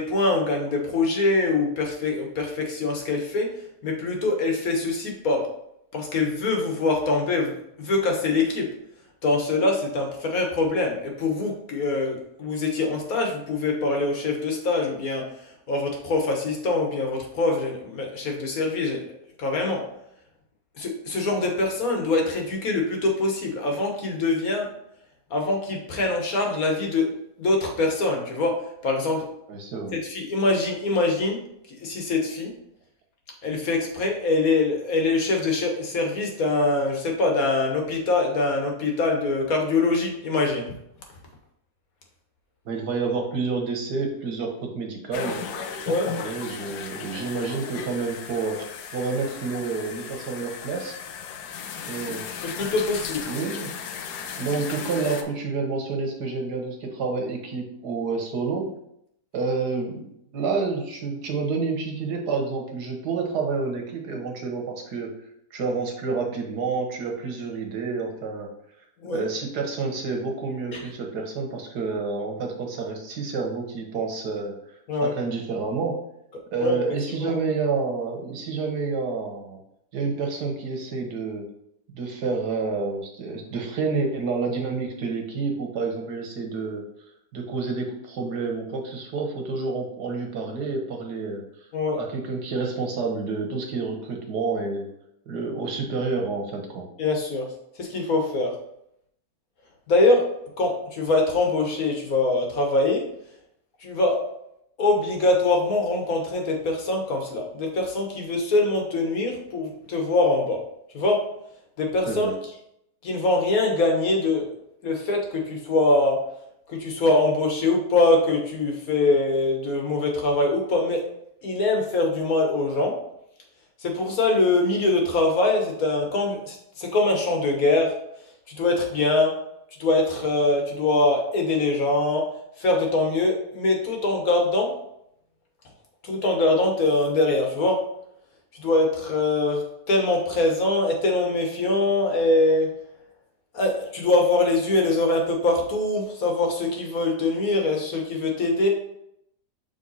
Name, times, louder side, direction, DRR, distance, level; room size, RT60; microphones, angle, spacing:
voice 1, 0.0-3.5 3.8-5.5 5.9-7.5 7.8-8.7 9.2-15.2 15.7-19.1 19.4-19.8 20.8-24.7 25.3-27.1 27.4-29.2 30.0-31.4 31.8-32.5 33.4-40.7 45.8-46.1 52.4-53.3 69.0-69.3 70.7-70.8 74.9-75.1 76.6-76.8 77.2-77.3 91.7-92.0 97.0-97.5 97.8-98.6 99.9-100.3 100.6-103.0 103.8-104.2 104.8-110.6 110.9-111.2 111.8-112.3 113.0-114.5 114.8-116.2 116.7-121.1 121.4-123.0 123.8-127.9 128.5-129.3 129.8-132.2 132.6-134.7 136.0-137.8 138.5-142.7 143.5-148.7, left 2 dB, 65° left, 2 dB, 1.6 m, -23 dB
voice 2, 29.5-30.0 42.6-45.4 46.1-48.6 48.9-50.9 51.8-52.2 53.2-53.7 54.4-58.7 59.3-65.1 65.5-68.5 69.1-74.5 75.0-76.0 76.5-79.6 79.9-81.5 81.9-86.8 87.3-91.4 91.9-94.9 95.3-96.8 112.1-112.3, right 4 dB, 90° right, 2 dB, 1.7 m, -29 dB
sound 1, 45.1-55.2, left 6 dB, 90° left, 1.2 m, -36 dB
6.7 x 3.5 x 4.1 m, 0.75 s
omnidirectional pair, 1.7 m